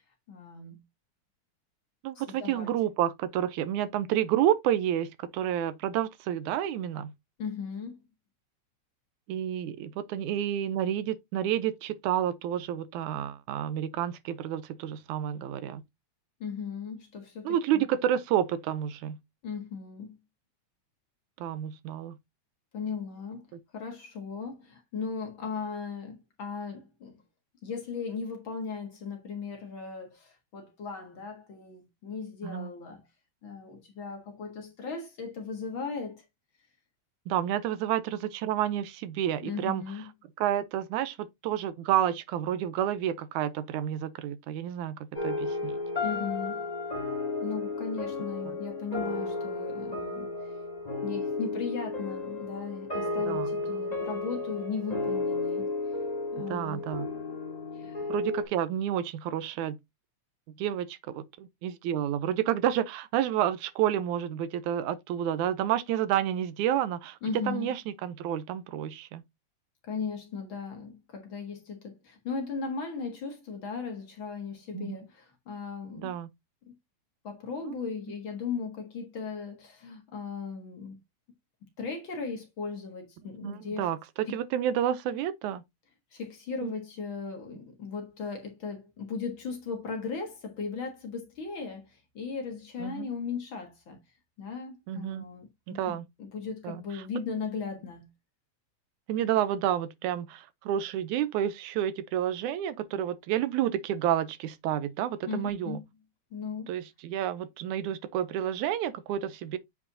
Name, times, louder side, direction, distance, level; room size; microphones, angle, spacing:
voice 1, 0.3-0.8 2.2-2.7 7.4-8.0 16.4-17.9 19.4-20.2 22.7-23.5 23.7-27.1 27.6-33.0 33.4-36.3 39.4-40.0 46.0-46.7 47.4-50.5 51.0-55.7 56.3-56.8 57.8-58.1 67.2-67.8 69.8-76.1 76.7-76.8 77.2-81.0 81.8-83.9 84.3-84.4 86.1-94.0 94.4-98.1 105.3-105.8 106.3-106.7, left 5 dB, 50° left, 1.9 m, -37 dB
voice 2, 2.0-7.1 9.3-15.8 17.4-19.2 21.4-22.2 32.4-32.7 37.3-39.8 40.4-45.8 53.3-53.5 56.5-57.1 58.1-59.8 60.6-67.2 67.5-69.2 74.7-75.0 76.0-76.3 77.7-77.8 83.4-85.6 86.6-86.7 92.8-93.1 94.9-95.3 95.7-96.0 96.6-97.0 99.1-105.8 106.7-109.6, right 11 dB, 85° right, 2.2 m, -30 dB
sound 1, 45.1-58.4, left 3 dB, 15° left, 1.6 m, -33 dB
8.3 x 5.3 x 2.7 m
omnidirectional pair, 3.4 m